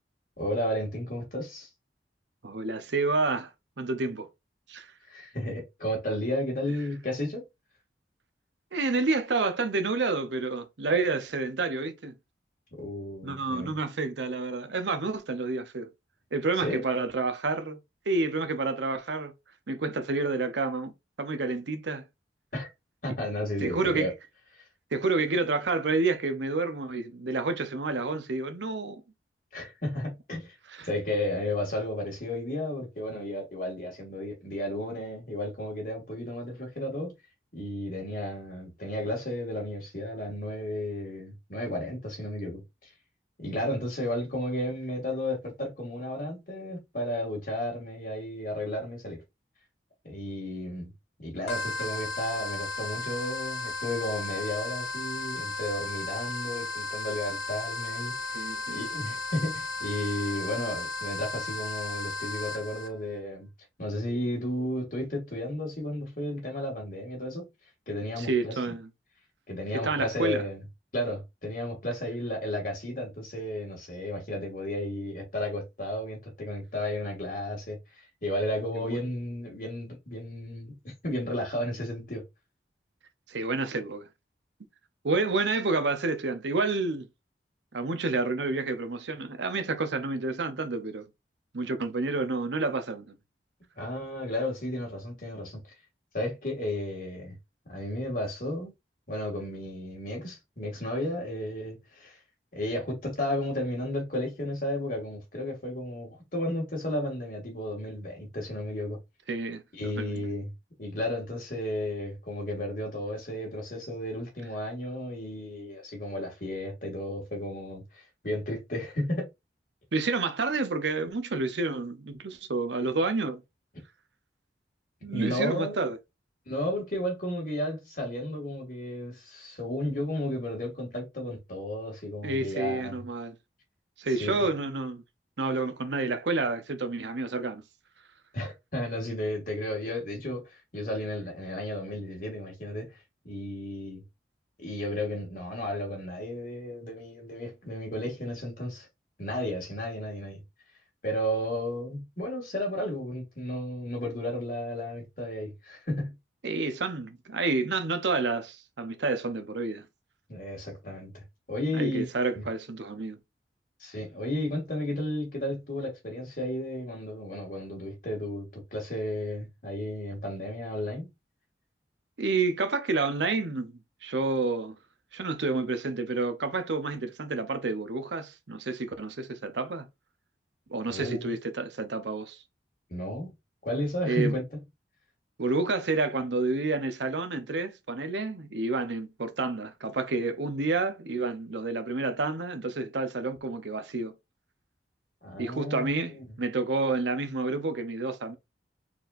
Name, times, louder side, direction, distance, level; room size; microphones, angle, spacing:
voice 1, 0.4-1.7 5.1-7.4 12.8-13.7 16.6-16.8 22.5-22.7 23.0-24.1 29.5-30.5 30.8-37.1 37.5-42.6 43.4-49.2 50.0-50.9 51.2-58.4 58.7-63.5 63.8-67.5 67.9-68.6 69.5-70.6 70.9-82.2 93.8-95.6 96.1-97.4 97.7-98.7 99.1-102.2 102.5-109.0 109.7-110.5 110.8-119.3 125.1-125.8 126.5-133.0 134.2-134.5 138.3-143.0 143.2-144.0 144.6-148.9 149.2-150.4 151.0-156.1 160.3-162.0 162.4-162.5 163.8-171.1 180.9-181.3 182.9-183.3 183.6-184.4 195.2-196.2, left 1 dB, 50° left, 2.3 m, -33 dB
voice 2, 2.4-3.5 3.8-4.3 4.7-4.9 8.7-12.1 13.2-15.9 16.3-17.8 18.1-19.3 19.7-20.9 21.2-22.0 23.6-24.1 24.9-29.0 30.7-30.9 58.3-58.8 68.2-68.9 69.7-70.4 78.7-79.0 83.3-84.1 85.0-87.1 87.7-91.1 91.5-93.2 109.3-110.2 119.9-123.4 125.0-126.0 132.2-133.3 134.0-135.0 135.4-137.6 156.4-159.8 161.7-163.2 172.2-173.7 174.0-174.8 175.1-179.9 180.7-182.4 184.0-184.3 185.4-194.1 195.4-198.3, right 3 dB, 85° right, 0.8 m, -29 dB
sound 1, 51.5-62.9, left 3 dB, 85° left, 1.5 m, -34 dB
4.4 x 4.3 x 2.6 m
head